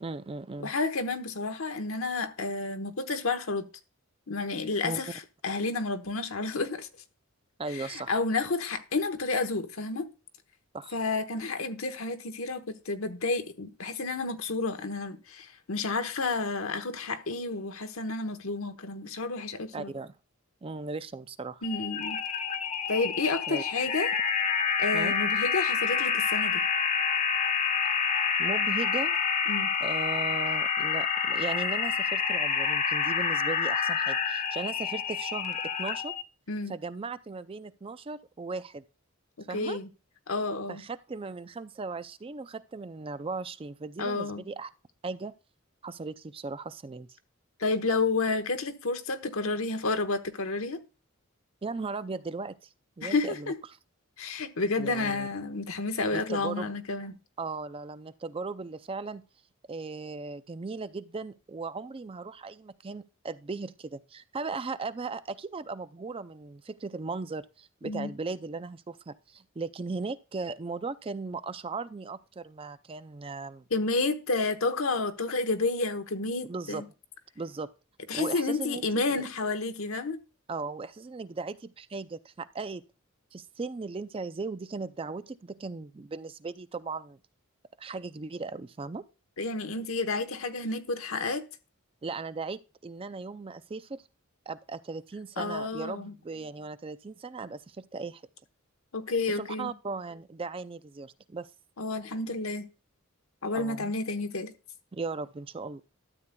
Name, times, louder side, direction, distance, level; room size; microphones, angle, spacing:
voice 1, 0.0-0.7 4.8-5.0 7.6-8.2 10.7-11.0 19.7-20.1 20.6-21.6 23.5-23.6 24.9-25.1 28.4-29.2 29.8-36.1 36.7-38.8 39.5-39.8 40.7-44.7 45.0-45.3 45.8-47.1 51.6-52.7 53.0-53.5 54.8-55.3 56.1-56.7 57.4-59.2 59.7-73.7 76.5-76.8 77.4-77.7 78.1-79.3 80.5-82.8 83.3-87.2 87.8-89.0 92.0-94.0 94.5-98.2 99.4-101.5 103.5-103.9 104.9-105.8, right 4 dB, 25° right, 0.4 m, -37 dB
voice 2, 0.6-3.7 4.3-6.9 7.7-10.1 10.9-19.9 21.6-22.2 22.9-24.1 24.8-26.6 29.5-29.7 36.5-36.7 39.5-39.9 40.3-40.8 44.0-44.4 47.6-50.8 53.0-53.6 54.2-57.2 67.8-68.1 73.7-76.8 78.1-80.2 89.4-91.4 95.4-96.1 98.9-99.7 101.8-102.6 103.4-104.5, left 3 dB, 80° left, 1.1 m, -30 dB
sound 1, 21.6-36.2, left 6 dB, 35° left, 0.8 m, -28 dB
12.5 x 8.3 x 2.2 m
head